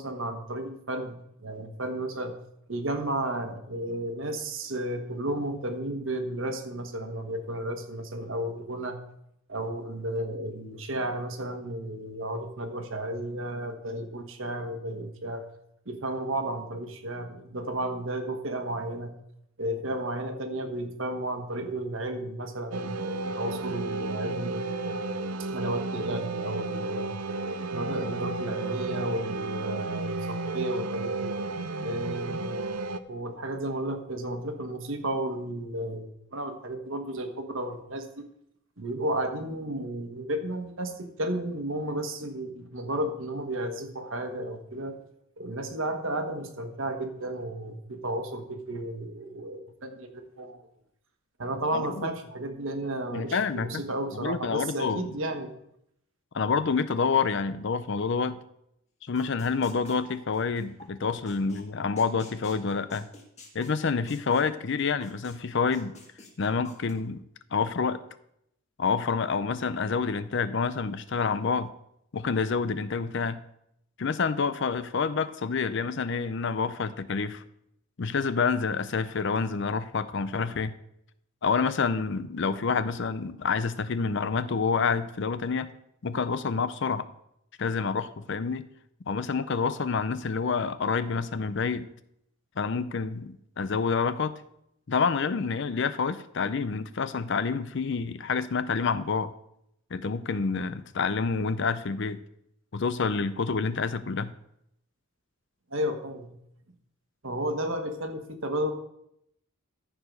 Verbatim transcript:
مثلا عن طريق الفن، يعني الفن مثلا يجمع آه، ناس آه، كلهم مهتمين بالرسم مثلا، وليكن الرسم مثلا أو الغنى أو ال- الشعر مثلا، يقعدوا في ندوة شعرية، ده يقول شعر وده يقول شعر، يفهموا بعض عن طريق الشعر. ده طبعا ده له فئة معينة. آه، فئة معينة تانية بيتفهموا عن طريق العلم مثلا، التواصل العلمي، ندوات كده أو الندوات العلمية والثقافية والحاجات دي. آه، والحاجات زي ما قلت لك زي ما قلت لك الموسيقى والغنى والحاجات دي برضه زي الأوبرا والناس دي بيبقوا قاعدين من غير ما الناس تتكلم، إن هم بس مجرد إن هم بيعزفوا حاجة أو كده. الناس اللي قاعدة قاعدة مستمتعة جدا، وفي تواصل فكري وفني بينهم. أنا طبعا ما بفهمش الحاجات دي لأن أنا انا ماليش في فاهم انا فاهم الموسيقى أوي بقول لك بصراحة، انا بس برضه أكيد يعني. انا برضه جيت ادور يعني ادور في الموضوع دوت، شوف مثلا هل الموضوع دوت ليه فوائد، التواصل عن بعد دوت ليه فوائد ولا لا. لقيت مثلا ان في فوائد كتير، يعني مثلا في فوائد ان انا ممكن اوفر وقت، اوفر م- او مثلا ازود الانتاج. لو مثلا بشتغل عن بعد ممكن ده يزود الانتاج بتاعي. في مثلا تو- ف- فوائد بقى اقتصاديه، اللي هي مثلا ايه، ان انا بوفر التكاليف، مش لازم بقى انزل اسافر او انزل اروح لك او مش عارف ايه. او انا مثلا لو في واحد مثلا عايز استفيد من معلوماته وهو قاعد في دوله تانية، ممكن اتواصل معاه بسرعه، مش لازم اروح له، فاهمني. او مثلا ممكن اتواصل مع الناس اللي هو قرايبي مثلا من بعيد، فانا ممكن ازود علاقاتي. طبعا غير ان هي ليها فوائد في التعليم، ان انت في اصلا تعليم، في حاجه اسمها تعليم عن بعد. انت ممكن تتعلمه وانت قاعد في البيت، وتوصل للكتب اللي انت عايزها كلها. أيوه فاهم. فهو ده بقى بيخلي فيه تبادل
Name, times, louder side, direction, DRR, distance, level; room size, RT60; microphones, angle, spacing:
voice 1, 0.0-2.3 2.7-9.0 9.5-15.5 15.8-19.1 19.6-24.6 25.4-27.2 27.7-31.3 31.8-32.7 33.1-38.2 38.8-45.0 45.4-50.6 51.4-55.5 105.7-106.4 107.2-108.7, right 1 dB, 65° right, 5 dB, 1.4 m, -33 dB
sound 1, 22.7-33.0, right 3 dB, 90° right, 0.6 m, -33 dB
voice 2, 51.7-52.1 53.1-53.8 54.1-55.0 56.3-58.4 59.0-63.1 63.5-66.0 66.4-67.2 67.5-68.0 68.8-71.7 72.1-73.4 74.0-77.4 78.0-80.7 81.4-85.7 86.0-87.1 87.6-88.7 89.1-91.9 92.6-94.4 94.9-99.3 99.9-102.2 102.7-104.3, left 5 dB, 55° left, 13 dB, 0.5 m, -28 dB
sound 2, 59.1-60.9 61.2-61.6 62.0-65.4 65.7-66.9, left 3 dB, 30° left, 1.8 m, -49 dB
14.0 x 4.8 x 5.3 m, 0.77 s
head